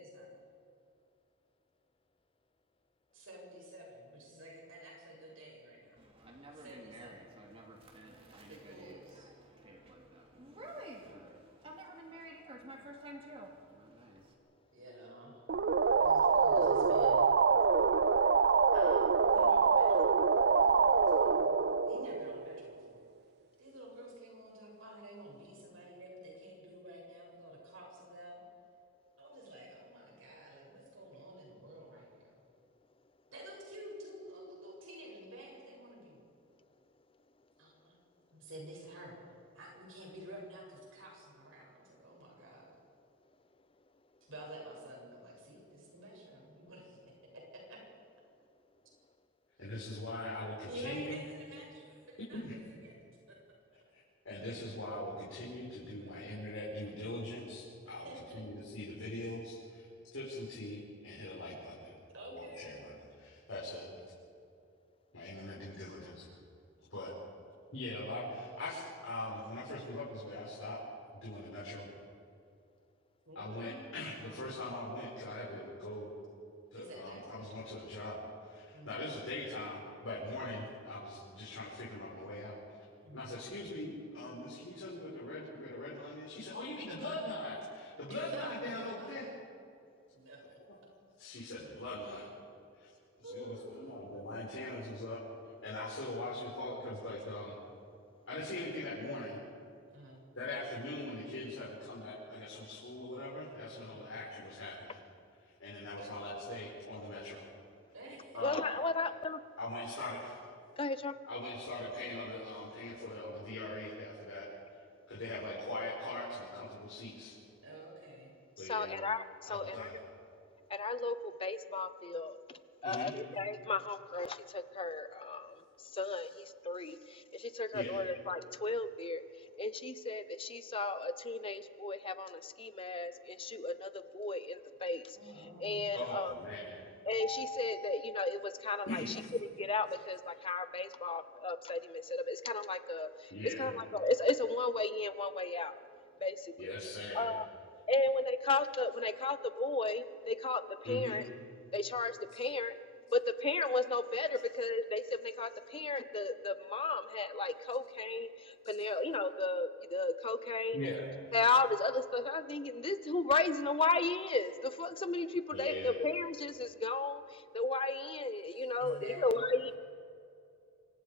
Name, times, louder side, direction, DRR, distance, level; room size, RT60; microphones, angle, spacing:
voice 1, 0.0-0.3 3.1-6.0 6.5-7.3 8.3-9.3 14.7-15.4 16.0-17.2 18.7-23.1 23.6-28.4 29.2-32.3 33.3-36.2 37.6-38.0 38.3-39.2 39.5-42.8 44.2-47.8 49.8-49.9 50.5-52.9 53.3-53.4 56.0-56.1 58.0-58.4 62.1-62.8 65.1-66.2 73.3-73.9 76.7-77.9 78.7-79.1 83.0-83.3 88.1-89.2 90.1-90.6 93.2-94.1 99.9-100.3 103.9-104.1 106.0-106.1 107.9-109.2 117.6-118.3 135.1-136.0 168.7-169.6, right 1 dB, 80° right, -2 dB, 7.5 m, -50 dB
Conversation, 6.0-14.3, right 1 dB, 30° right, 2.6 m, -51 dB
sound 1, 15.5-22.9, right 5 dB, 50° right, 0.4 m, -26 dB
voice 2, 49.6-51.2 52.4-52.5 53.9-59.9 60.1-61.9 62.3-63.9 65.1-66.3 66.9-67.1 67.7-70.8 71.1-71.9 73.4-76.1 76.7-82.6 83.1-89.2 90.7-90.8 91.2-92.3 92.8-92.9 93.2-95.2 95.6-97.5 98.3-99.4 100.4-105.0 105.6-107.5 108.3-108.7 109.6-110.4 111.3-114.5 115.1-117.4 118.6-119.0 119.5-120.0 122.8-123.1 127.7-128.0 135.9-136.8 138.9-139.3 143.3-143.7 146.6-147.3 150.8-151.2 160.7-161.0 165.5-165.9, left 1 dB, 80° left, -6 dB, 5.4 m, -42 dB
voice 3, 108.4-109.4 110.8-111.1 118.6-119.9 120.7-122.4 122.8-125.6 125.9-129.2 129.6-135.2 135.6-136.3 137.1-139.1 139.6-145.7 146.2-146.7 147.1-147.5 147.9-151.3 151.7-152.8 153.1-161.0 161.3-169.7, left 3 dB, 25° left, 13 dB, 0.8 m, -34 dB
28.0 x 25.0 x 5.1 m, 2.5 s
head